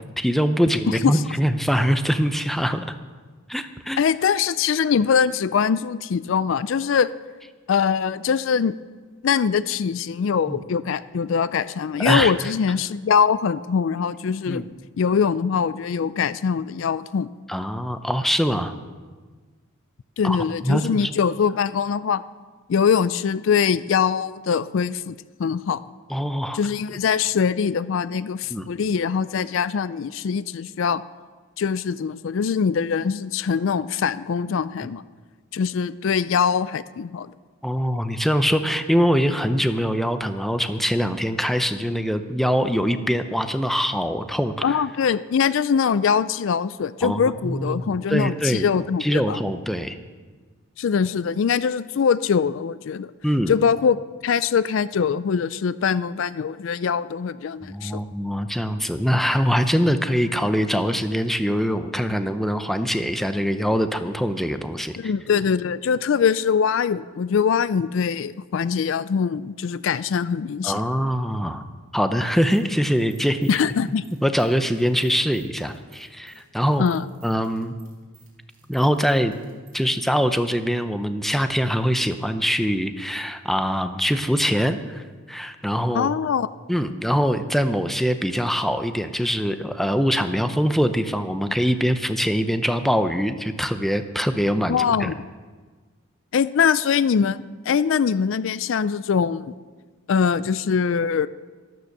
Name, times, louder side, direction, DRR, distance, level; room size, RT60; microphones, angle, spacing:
voice 1, 0.2-2.9 3.5-4.0 10.5-10.6 12.0-12.3 14.5-14.7 17.5-18.7 20.2-21.1 26.1-26.6 26.9-27.0 28.5-28.7 37.6-44.6 47.0-48.7 49.0-50.0 53.2-53.5 57.6-65.1 70.6-71.6 71.9-73.6 74.2-76.9 77.2-77.8 78.7-79.3 79.7-86.1 86.7-95.1, equal, ahead, 9 dB, 0.6 m, -23 dB
voice 2, 4.0-7.1 7.7-8.8 9.2-14.6 15.0-17.3 20.2-22.2 22.7-25.1 25.4-25.8 26.5-31.0 31.6-35.0 35.5-37.3 44.6-49.4 50.8-53.1 53.5-57.9 65.0-70.8 73.5-74.0 76.8-77.1 85.9-86.5 94.7-95.3 96.3-99.6 100.1-101.3, left 6 dB, 65° left, 16 dB, 0.4 m, -22 dB
sound 1, 72.3-79.8, right 7 dB, 40° right, 4.1 m, -54 dB
13.0 x 12.5 x 6.6 m, 1.4 s
head